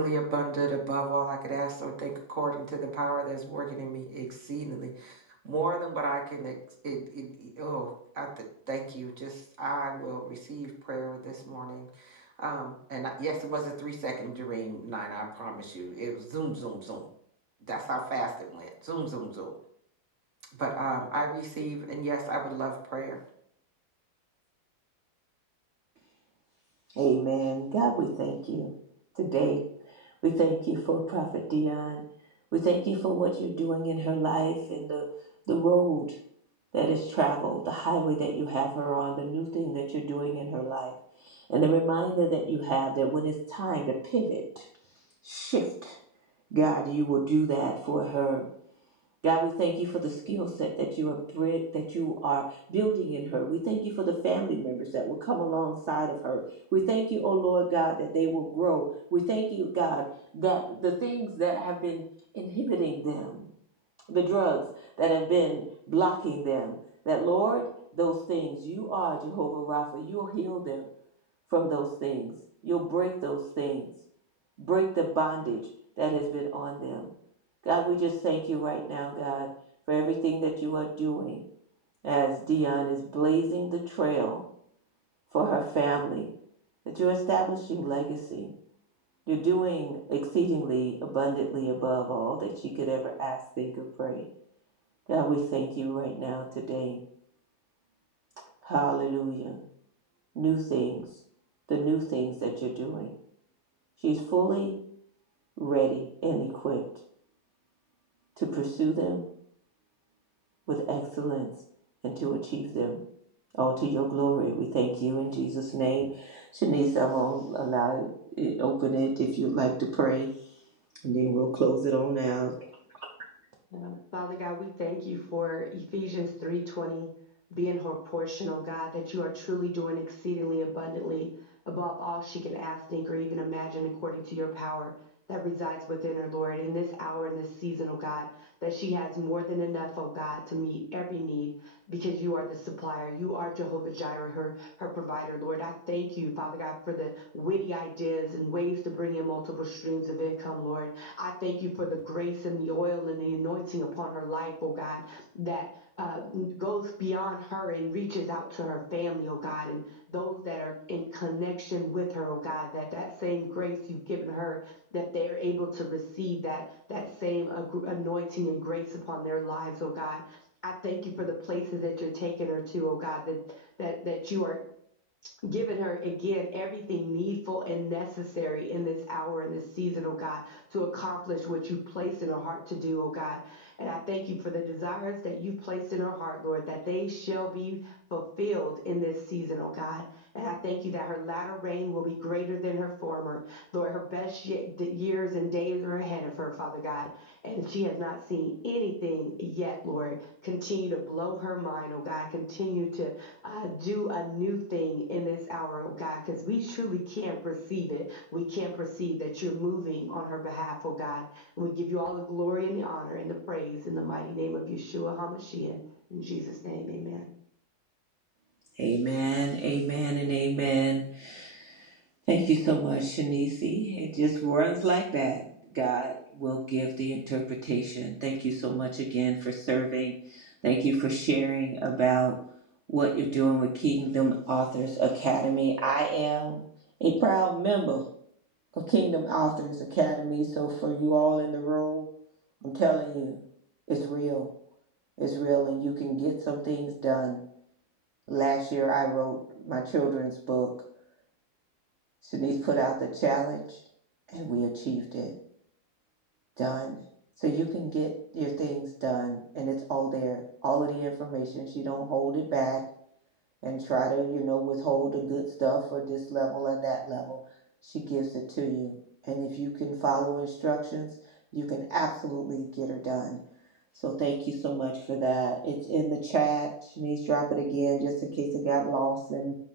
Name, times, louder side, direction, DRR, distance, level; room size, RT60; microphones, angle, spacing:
voice 1, 0.0-6.6 6.8-17.1 17.7-19.5 20.6-23.2, right 3 dB, 50° right, 1 dB, 1.1 m, -33 dB
voice 2, 26.9-28.8 29.1-32.0 32.5-35.0 35.5-36.2 36.7-40.9 41.2-44.7 45.2-46.0 46.5-48.5 49.2-56.4 56.7-58.8 59.1-60.0 60.3-62.0 62.3-63.5 64.1-66.8 67.1-67.6 67.9-70.9 71.5-72.3 72.6-73.9 74.6-75.6 76.0-77.1 77.6-79.5 79.9-81.4 82.0-84.4 85.3-86.3 86.9-88.5 89.3-94.2 95.1-97.0 98.6-99.6 100.4-101.0 101.7-103.1 104.0-104.7 105.6-106.8 108.4-109.3 110.7-111.5 112.0-113.0 113.5-118.1 118.4-120.5 121.0-122.7 218.8-221.9 222.3-225.4 225.7-232.3 232.9-236.7 237.0-238.1 238.9-242.1 242.6-243.4 243.9-244.5 245.2-247.4 248.3-250.7 252.2-253.8 254.3-255.3 256.6-257.0 257.4-262.8 263.6-267.4 267.8-269.0 269.2-271.1 271.5-273.4 273.9-279.5, right 4 dB, 75° right, 1 dB, 0.6 m, -28 dB
voice 3, 123.7-127.1 127.5-131.3 131.7-134.9 135.3-166.6 166.9-174.6 175.4-215.8 216.1-217.3, left 1 dB, 65° left, -1 dB, 0.4 m, -33 dB
5.9 x 4.3 x 4.0 m, 0.64 s
omnidirectional pair, 2.2 m